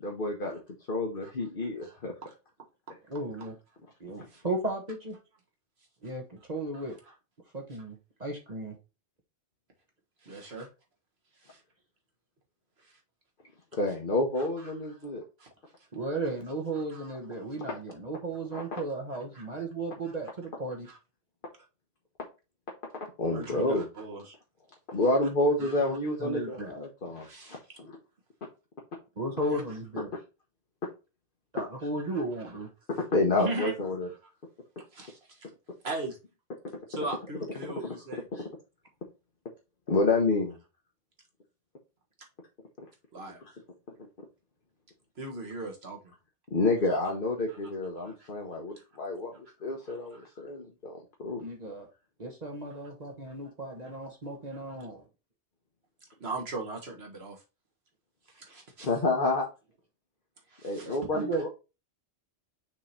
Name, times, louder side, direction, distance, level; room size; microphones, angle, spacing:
voice 1, 0.0-0.6 0.9-2.1 13.7-15.2 18.5-18.6 23.2-23.9 24.9-28.0 33.1-34.1 37.8-37.9 38.3-38.5 39.9-40.6 46.5-51.4 58.8-59.5 60.6-61.5, left 2 dB, 50° left, 1.3 m, -29 dB
voice 2, 1.8-2.3 3.4-3.5 4.3-4.4 6.7-7.1 10.2-10.7 11.4-11.6 12.8-12.9 15.4-15.5 16.7-17.4 18.5-18.7 19.3-19.4 20.0-20.1 20.9-21.0 23.3-24.4 25.6-25.8 27.2-27.8 29.5-29.6 32.4-32.5 33.4-33.7 34.9-35.5 35.8-36.2 36.9-38.2 43.1-43.4 45.2-46.1 47.5-47.6 48.0-48.3 48.8-48.9 49.9-50.3 54.8-54.9 56.2-57.4 58.3-58.9 60.5-61.2, right 2 dB, 65° right, 1.8 m, -39 dB
voice 3, 3.1-3.5 4.0-5.2 6.0-7.0 7.5-8.8 15.9-20.9 25.8-26.7 29.2-30.1 31.5-32.7 51.4-51.9 52.2-55.0 61.1-61.5, right 2 dB, 40° right, 1.2 m, -35 dB
6.2 x 3.8 x 4.3 m
omnidirectional pair, 1.2 m